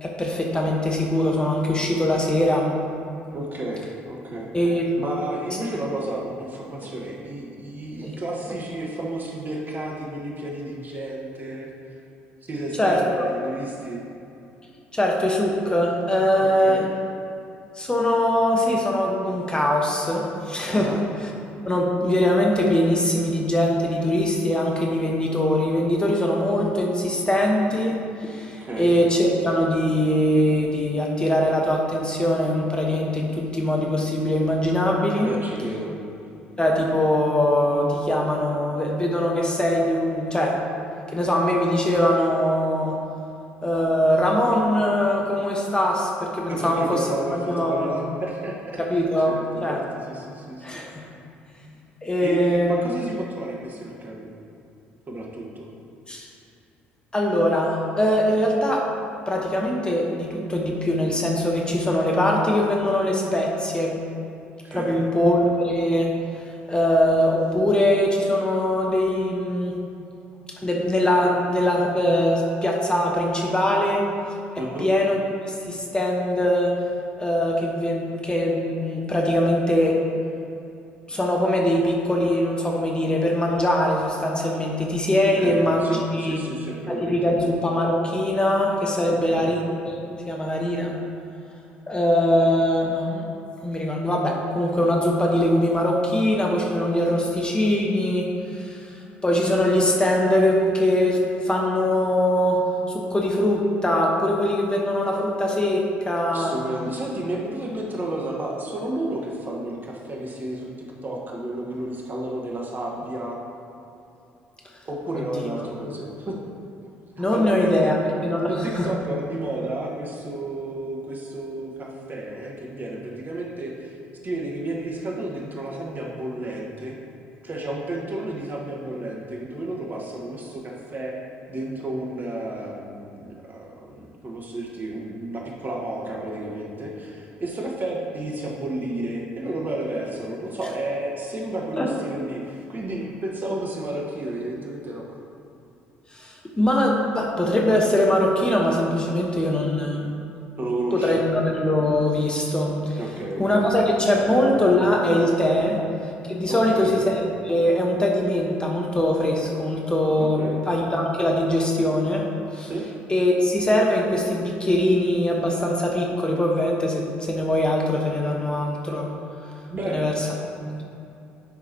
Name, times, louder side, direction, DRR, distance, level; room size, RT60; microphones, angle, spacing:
voice 1, 0.0-2.8 4.5-4.9 8.0-8.1 12.8-13.0 14.9-16.8 17.7-20.9 21.6-35.3 36.6-40.6 41.1-43.0 43.6-47.0 47.3-48.0 48.8-49.8 50.6-51.1 52.0-52.8 56.1-56.3 57.1-58.8 59.3-64.0 64.7-66.1 66.7-69.7 70.6-74.0 74.8-75.2 75.5-76.7 77.2-80.0 81.1-85.9 86.2-86.4 86.9-90.9 91.9-93.3 93.6-98.8 99.2-102.6 102.9-106.6 115.4-115.5 117.2-118.9 141.8-141.9 146.1-150.1 150.9-153.0 153.4-155.8 156.3-162.2 162.5-162.7 163.1-169.1 169.9-170.3 170.7-170.8, left 1 dB, 15° left, -1 dB, 1.2 m, -22 dB
voice 2, 3.3-4.5 4.9-11.7 12.5-14.0 16.6-16.9 20.7-21.0 28.6-29.0 35.2-35.9 46.5-50.8 52.2-54.3 55.1-55.7 64.6-65.0 74.5-74.8 85.4-87.5 89.3-89.5 106.3-113.4 114.8-116.4 117.1-117.9 118.5-124.0 124.2-127.0 127.4-131.1 131.5-145.2 150.6-151.2 153.0-153.9 154.2-154.3 155.7-155.8 156.5-156.9 160.2-160.6 162.7-162.8 169.7-170.1, right 1 dB, 30° right, -2 dB, 1.4 m, -32 dB
9.5 x 6.2 x 2.9 m, 2.7 s
figure-of-eight pair, 50°, 6 cm